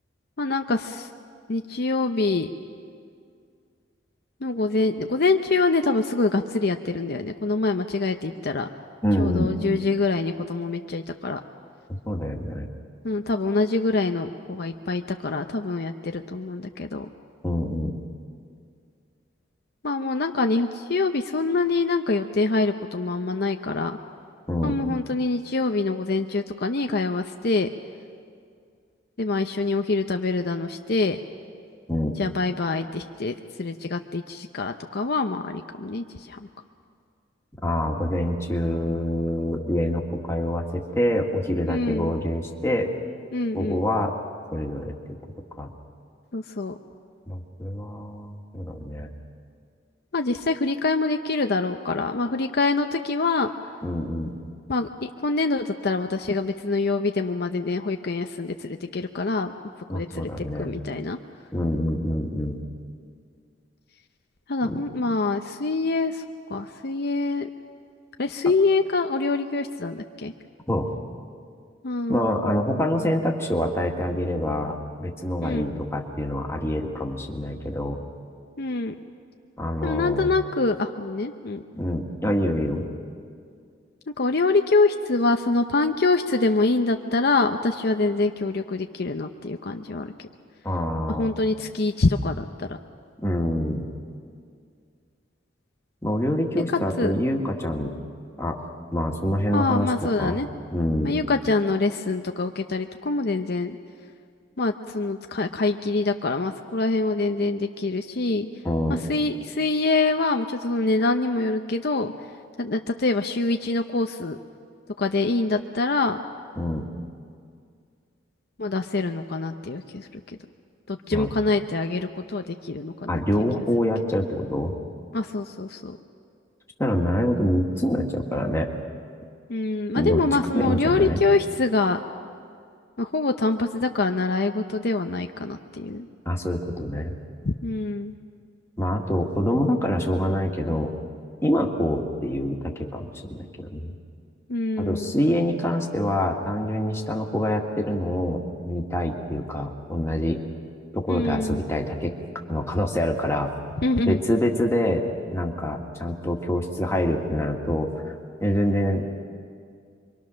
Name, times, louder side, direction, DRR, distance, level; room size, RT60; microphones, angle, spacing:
voice 1, 0.4-1.1 1.5-2.5 4.4-8.7 9.2-11.4 13.0-17.1 19.8-24.0 24.6-27.7 29.2-31.2 32.2-36.4 41.7-42.1 43.3-43.8 46.3-46.7 50.1-53.5 54.7-59.5 59.9-61.2 64.5-66.2 66.5-67.5 68.2-70.3 71.8-72.3 75.4-75.7 78.6-78.9 79.8-81.6 84.2-90.3 91.1-92.8 97.0-97.1 99.5-100.5 101.0-103.8 104.6-108.5 109.1-112.1 112.6-114.4 115.0-116.2 118.6-120.4 120.9-123.2 125.1-126.0 129.5-132.0 133.0-136.1 137.4-138.1 144.5-145.1 151.1-151.6 153.8-154.2, left 3 dB, 55° left, 5 dB, 0.7 m, -25 dB
voice 2, 9.0-9.5 11.9-12.7 17.4-18.0 24.5-24.8 31.9-32.2 37.6-42.9 43.5-44.1 44.5-44.9 45.6-45.7 47.3-49.1 53.8-54.4 59.9-60.7 61.5-62.6 64.6-64.8 70.7-70.9 72.1-78.0 79.6-80.3 81.7-82.9 90.6-91.3 93.2-93.9 96.0-97.9 98.4-98.6 98.9-99.9 100.2-100.4 100.7-101.2 108.6-109.0 116.6-116.9 121.1-121.3 123.1-124.7 126.8-128.7 130.0-130.2 130.5-131.2 136.3-137.1 138.8-140.9 141.4-143.9 144.8-150.4 150.9-152.2 152.5-153.5 154.1-155.0 155.3-158.1 158.4-159.1, left 1 dB, 15° left, 0 dB, 1.9 m, -26 dB
27.0 x 23.5 x 6.3 m, 2.2 s
head